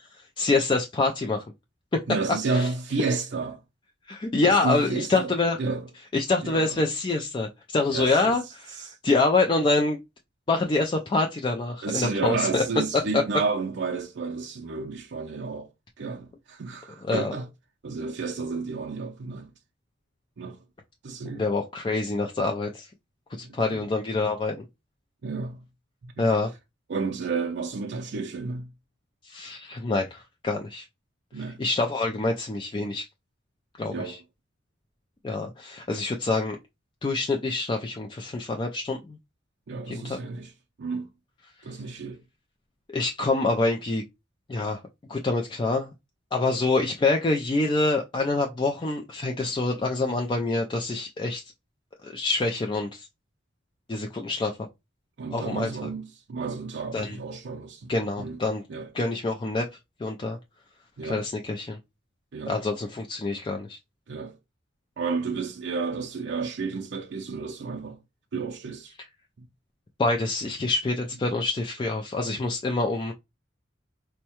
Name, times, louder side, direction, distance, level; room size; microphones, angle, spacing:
voice 1, 0.1-1.4 1.9-2.0 2.5-2.7 4.1-5.6 6.1-10.0 10.5-12.6 13.1-13.2 17.0-17.3 21.3-22.9 23.4-24.7 26.2-26.5 29.2-30.9 31.4-33.1 33.8-34.2 35.2-36.6 37.0-39.2 39.9-40.2 42.9-44.0 44.5-44.8 45.1-45.9 46.3-51.4 52.0-53.1 53.9-54.6 55.3-55.9 56.9-57.2 57.9-58.6 58.9-59.7 60.0-60.4 61.0-61.8 62.5-63.8 69.0-69.1 70.0-73.1, left 3 dB, 25° left, 0.3 m, -26 dB
voice 2, 2.1-3.6 4.4-5.3 5.6-5.9 6.4-6.8 7.9-8.4 8.8-8.9 11.8-15.7 16.0-17.5 17.8-19.5 20.4-20.6 21.0-21.4 23.4-23.9 25.2-25.6 26.0-26.3 26.9-28.7 31.3-31.6 33.9-34.2 39.7-40.5 40.8-41.1 41.6-42.2 55.2-57.9 58.2-58.4 58.7-58.9 61.0-61.2 62.3-62.5 64.1-64.3 65.0-68.0 68.3-68.9, right 4 dB, 60° right, 0.5 m, -31 dB
4.4 x 2.1 x 2.8 m
head